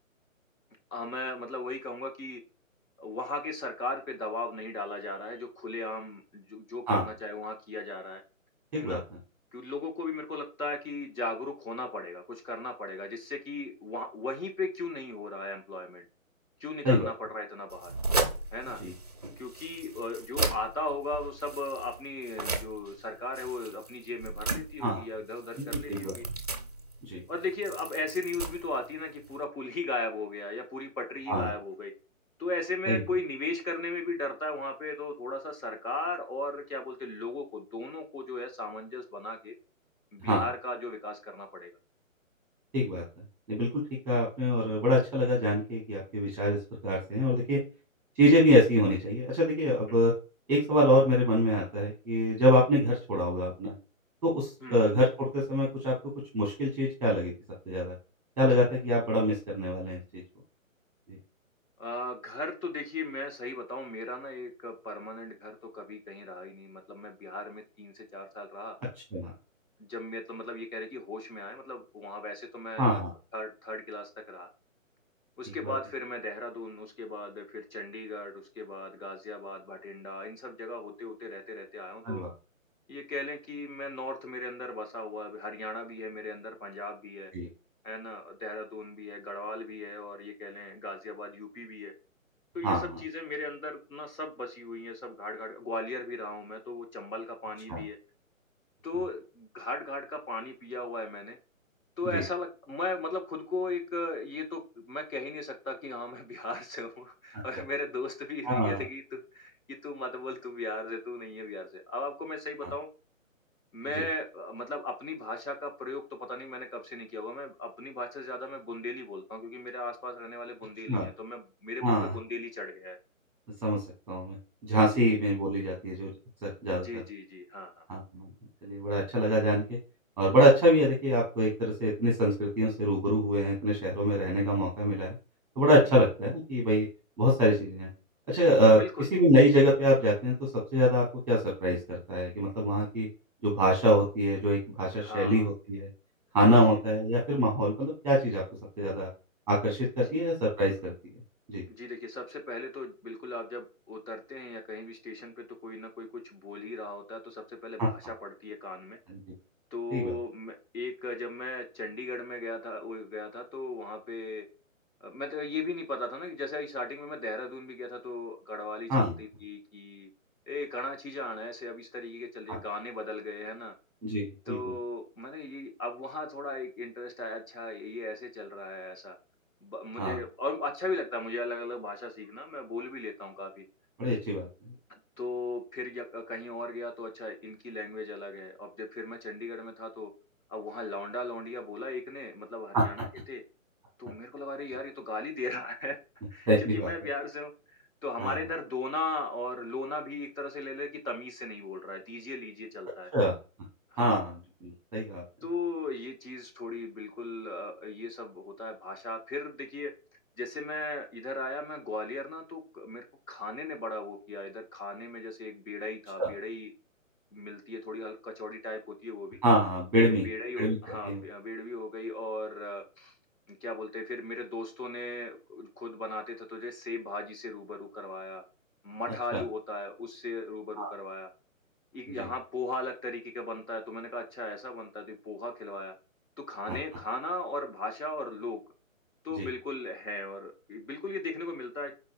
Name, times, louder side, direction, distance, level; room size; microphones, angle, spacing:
voice 1, 0.9-2.4 3.0-8.2 8.7-9.0 9.5-16.1 16.6-17.9 18.5-18.8 19.4-26.2 27.3-31.9 32.4-39.5 40.1-41.7 44.1-44.2 49.9-50.0 54.6-54.8 61.8-68.8 69.8-73.0 73.3-74.5 75.4-82.2 82.9-87.3 87.8-91.9 92.5-98.0 98.8-101.4 102.0-112.9 113.7-123.0 124.9-125.1 126.7-127.8 138.8-139.1 145.0-145.5 146.6-146.8 150.0-150.2 151.7-159.0 159.7-164.5 165.0-170.1 170.5-173.7 174.4-179.2 179.6-183.6 185.2-190.1 190.5-193.4 194.0-196.0 196.3-197.5 198.0-203.1 203.9-204.2 205.4-209.9 210.4-216.7 217.3-219.4 220.1-223.1 223.5-228.4 228.8-231.3 231.9-235.9 236.4-238.6 239.2-241.9, left 2 dB, 75° left, 1.6 m, -37 dB
sound 1, 17.7-29.4, right 3 dB, 30° right, 0.4 m, -35 dB
voice 2, 25.6-26.1 27.0-27.2 31.3-31.5 32.9-33.0 40.2-40.4 42.7-43.0 43.5-46.6 46.8-47.6 48.2-50.1 50.5-53.7 54.2-55.9 56.3-57.3 57.7-57.9 58.4-60.2 69.1-69.3 72.8-73.1 75.5-75.7 82.0-82.3 87.3-87.5 92.6-92.8 97.7-97.8 102.1-102.2 108.5-108.8 112.6-112.7 120.9-121.1 121.8-122.1 123.6-124.4 124.6-126.1 126.4-126.8 127.9-128.3 128.6-129.8 130.2-135.1 135.6-136.8 137.2-137.9 138.3-138.8 139.1-143.1 143.4-145.9 146.3-148.4 148.8-149.1 149.5-150.9 151.5-151.6 157.8-157.9 159.1-159.2 159.9-160.1 168.9-169.1 174.0-174.7 180.0-180.2 184.0-184.5 192.7-192.8 196.5-196.9 198.2-198.3 203.1-203.3 204.0-204.3 204.6-205.2 216.2-216.3 219.4-220.2 220.6-220.8 221.0-221.2 229.3-229.4 230.8-230.9 232.2-232.3 236.7-236.8 239.4-239.5, equal, 5° right, 0.8 m, -25 dB
4.5 x 3.9 x 2.4 m
figure-of-eight pair, 145°, 41 cm